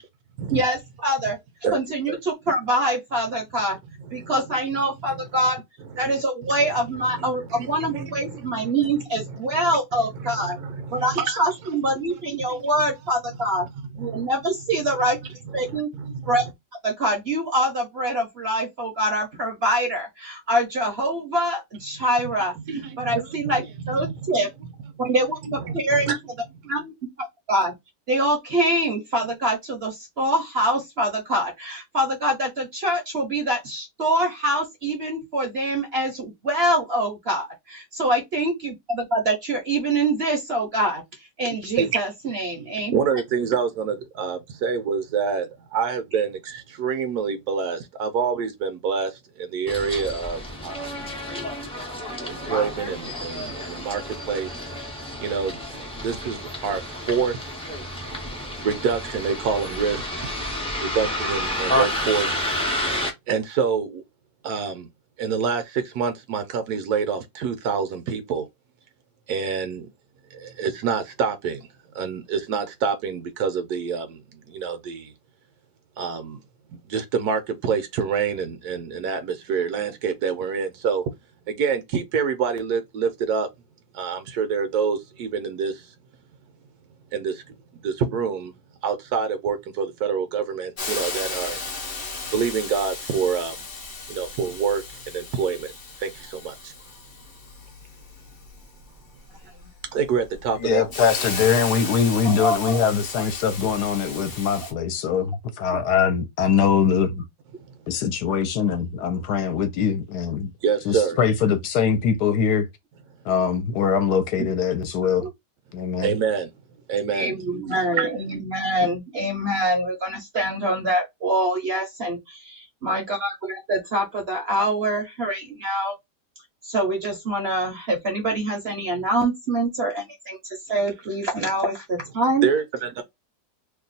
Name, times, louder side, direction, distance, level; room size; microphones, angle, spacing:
voice 1, 0.5-1.4 1.7-3.8 4.1-5.6 6.0-10.6 10.9-13.7 14.0-15.2 15.5-15.9 16.3-16.5 16.8-22.5 23.0-24.5 25.0-26.1 26.6-27.7 28.1-41.0 41.4-42.9 102.2-102.9 103.2-103.3 106.6-106.7 114.4-114.5 115.2-115.3 117.1-125.9 126.6-130.4 130.7-132.5, right 1 dB, 50° right, 0.8 m, -25 dB
voice 2, 7.0-8.9 9.3-9.7 10.2-11.4 12.0-12.6 13.9-14.3 15.6-16.4 21.9-22.0 22.7-24.5 25.4-26.2 41.8-42.0 42.9-51.2 52.3-54.7 55.2-55.6 55.9-57.4 58.1-58.3 58.6-60.3 60.8-62.5 63.3-64.0 64.4-64.9 65.2-68.5 69.3-69.9 70.3-71.7 71.9-75.1 76.0-76.4 76.8-81.0 81.5-83.5 83.9-85.9 87.1-87.5 87.8-88.5 88.8-91.6 92.3-93.6 94.1-95.7 96.0-96.7 99.9-100.9 110.6-111.2 116.0-116.5 116.9-117.4 117.9-118.1 132.4-133.0, right 6 dB, 70° right, 1.1 m, -27 dB
Bus, 49.7-63.1, left 1 dB, 10° left, 0.3 m, -30 dB
Hiss, 90.8-104.7, left 4 dB, 40° left, 0.7 m, -35 dB
voice 3, 100.6-107.2 107.9-110.5 110.8-112.7 113.3-115.2 115.7-116.1, left 7 dB, 75° left, 1.2 m, -22 dB
2.9 x 2.3 x 3.9 m
omnidirectional pair, 1.8 m